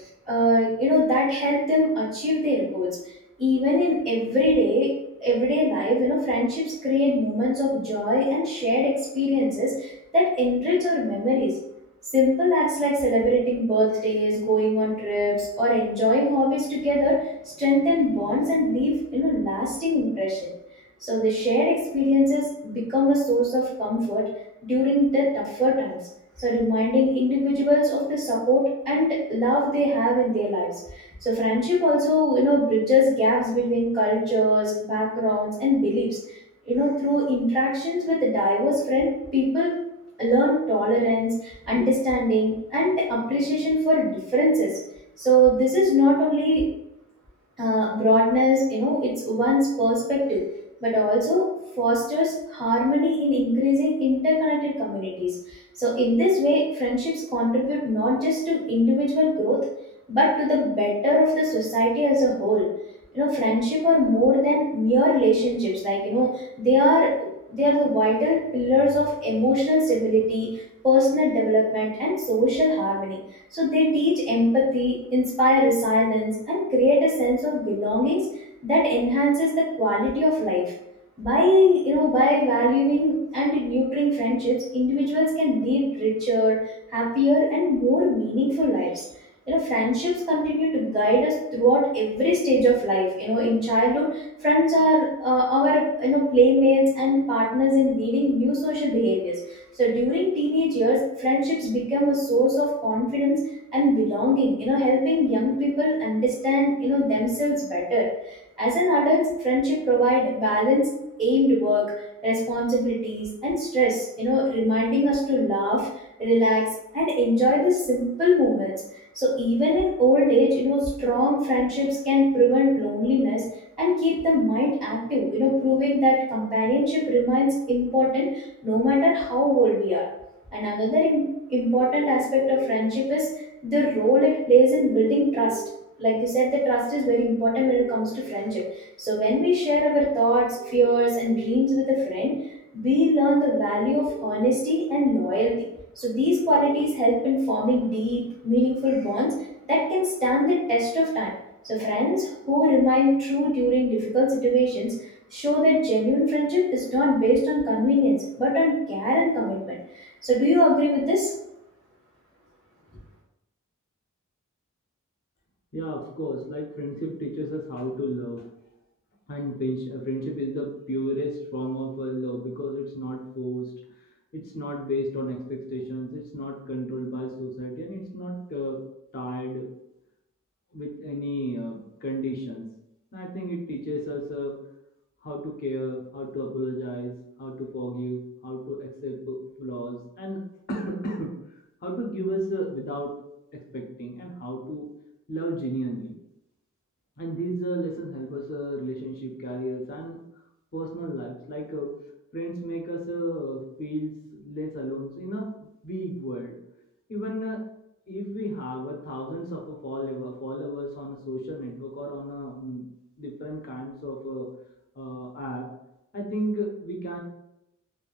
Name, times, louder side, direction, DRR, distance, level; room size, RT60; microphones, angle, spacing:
voice 1, 0.3-2.9 3.4-4.9 5.2-11.5 12.1-17.3 17.6-20.5 21.0-24.3 24.6-26.0 26.4-30.7 31.2-36.2 36.7-39.7 40.2-44.7 45.2-46.6 47.6-50.4 50.8-51.5 51.8-59.6 60.1-62.7 63.1-67.3 67.6-73.2 73.5-78.2 78.6-80.7 81.2-86.6 86.9-89.0 89.5-103.4 103.7-110.9 111.2-111.9 112.2-115.9 116.2-116.7 116.9-123.4 123.8-130.0 130.5-135.6 136.0-138.6 139.0-142.3 142.7-145.5 145.9-149.3 149.7-151.3 151.6-154.9 155.3-161.3, equal, 20° right, -8 dB, 0.8 m, -22 dB
Ringing Call Tone UK, 131.8-132.7 134.7-135.7 137.6-138.6 140.6-141.5 143.5-144.5 146.4-146.8, right 7 dB, 60° right, 0.4 m, -37 dB
voice 2, 165.7-168.4 169.3-173.7 174.3-178.8 179.1-179.7 180.7-182.7 183.1-184.5 185.2-190.4 190.7-191.3 191.8-193.1 193.5-194.9 195.3-196.2 197.2-200.2 200.7-201.9 202.3-205.5 205.8-206.6 207.1-207.6 208.1-212.8 213.2-214.5 215.0-215.7 216.1-217.2, equal, 45° left, 0 dB, 0.6 m, -32 dB
3.2 x 2.1 x 2.4 m, 0.82 s
head